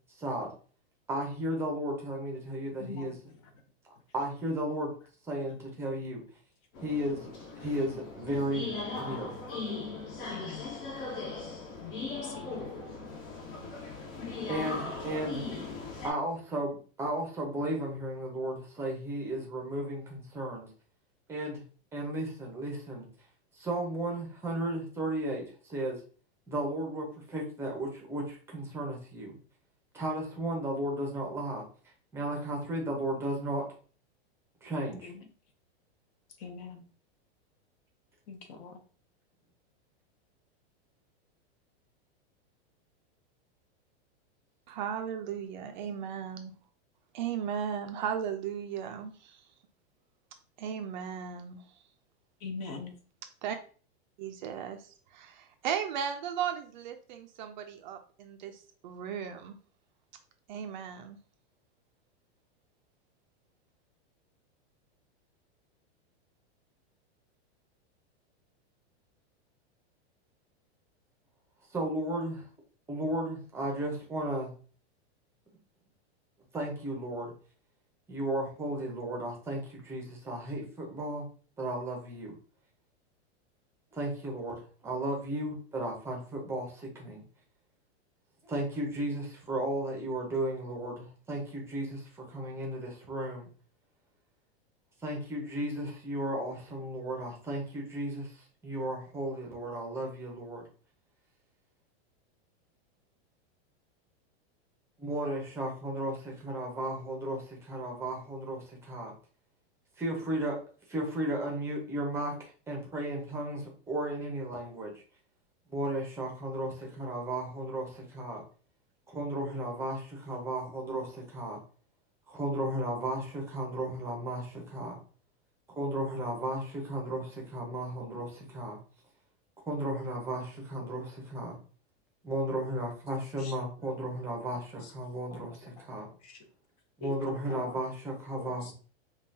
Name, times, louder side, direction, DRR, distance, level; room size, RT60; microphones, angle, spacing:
voice 1, 0.2-0.5 1.1-3.1 4.1-4.9 5.3-6.2 6.8-7.3 7.6-8.7 9.0-9.3 14.5-15.4 16.0-20.7 21.3-21.6 21.9-23.1 23.6-26.0 26.5-29.4 29.9-31.6 32.1-33.6 34.6-35.1 71.7-72.5 72.9-74.5 76.5-77.3 78.1-81.3 81.6-82.3 83.9-87.2 88.4-93.5 95.0-98.3 98.6-100.6 105.0-109.1 110.0-110.6 110.9-114.9 115.7-118.4 119.1-121.6 122.3-125.0 125.7-128.8 129.7-131.6 132.2-136.1 137.0-138.7, right 1 dB, 10° right, 0 dB, 0.7 m, -34 dB
voice 2, 2.8-3.5 7.5-7.8 10.3-10.7 12.1-12.6 13.4-13.7 35.0-35.3 36.4-36.8 38.3-38.8 52.4-53.0 133.4-133.6 134.8-134.9 135.3-135.6 136.2-136.5 137.0-137.8 138.4-138.7, left 4 dB, 35° left, 6 dB, 0.6 m, -44 dB
sound 1, 6.7-16.1, left 3 dB, 60° left, 1.6 m, -39 dB
voice 3, 44.7-46.5 47.1-49.5 50.6-51.7 53.4-53.6 54.2-59.6 60.5-61.2, right 8 dB, 45° right, 6 dB, 0.5 m, -36 dB
5.3 x 2.4 x 2.6 m, 0.40 s
supercardioid pair, 160°, 33 cm